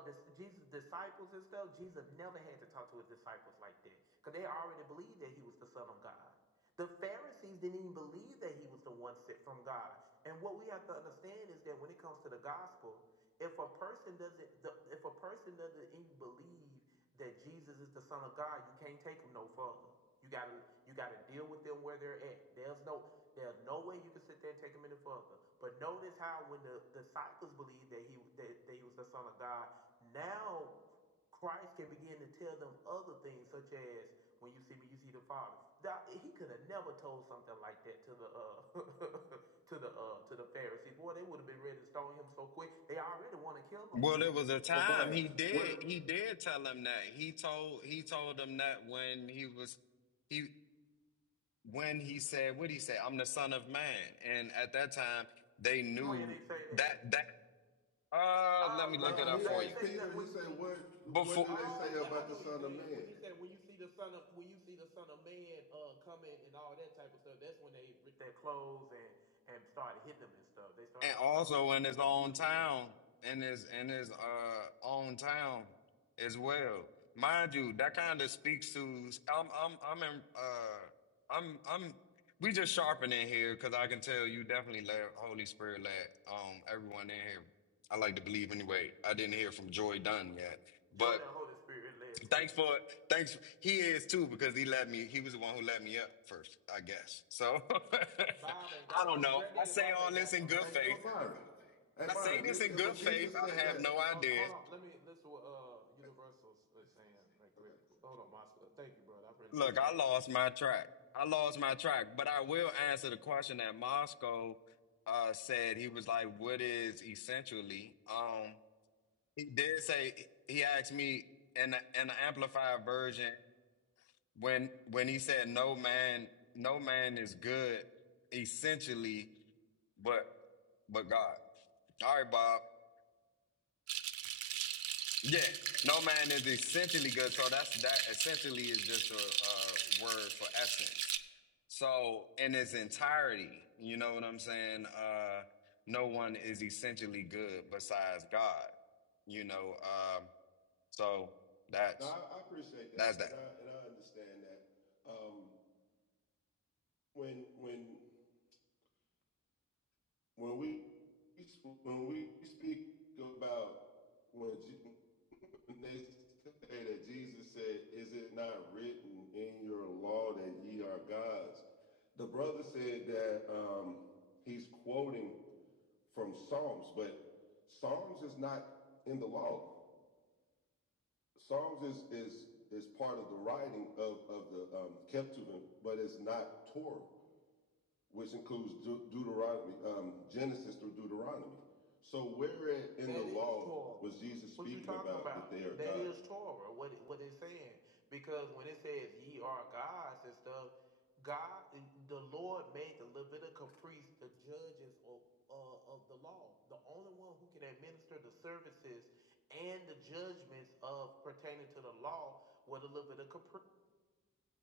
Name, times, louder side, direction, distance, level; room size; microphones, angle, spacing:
voice 1, 0.0-6.4 6.8-10.0 10.2-13.0 13.4-16.8 17.1-19.9 20.2-23.1 23.4-29.7 30.0-30.7 31.3-34.1 34.4-44.0 56.0-56.9 58.6-60.6 61.5-69.1 69.5-71.6 72.1-72.7 90.9-92.4 98.4-101.0 104.1-109.5 109.8-110.0 193.1-194.2 194.6-200.7 201.2-205.2 205.5-213.6, right 2 dB, 15° right, 0.6 m, -50 dB
voice 2, 43.9-49.8 50.3-50.5 51.6-55.3 55.6-56.3 56.7-57.2 58.1-59.7 61.1-61.5 71.0-72.9 73.2-75.7 76.2-76.9 77.2-80.9 81.3-82.0 82.4-87.4 87.9-90.6 90.9-91.2 92.3-98.4 98.7-101.0 102.2-104.5 109.5-110.8 111.1-114.6 115.1-118.5 119.4-121.2 121.6-123.4 124.4-126.3 126.5-127.8 128.3-129.2 130.0-130.2 130.9-131.4 132.0-132.6 135.2-141.2 141.7-145.4 145.9-148.7 149.3-150.3 150.9-151.3 151.7-152.1 153.0-153.3, left 10 dB, 80° left, 0.3 m, -37 dB
voice 3, 44.7-45.2 45.5-45.8 59.0-63.1 100.6-101.4 101.7-103.8 107.7-107.8 152.0-154.6 155.0-155.5 157.1-158.0 160.4-160.8 161.4-162.8 163.2-163.8 164.3-164.9 165.7-166.1 166.4-171.6 172.2-174.0 174.5-175.4 176.1-177.2 177.7-178.6 179.1-179.6 181.4-182.4 182.7-187.1 188.1-191.6 192.0-193.7 194.0-195.2 195.5-196.1, left 3 dB, 40° left, 0.6 m, -43 dB
sound 1, 133.9-141.2, right 10 dB, 85° right, 0.5 m, -38 dB
19.0 x 8.2 x 2.6 m
head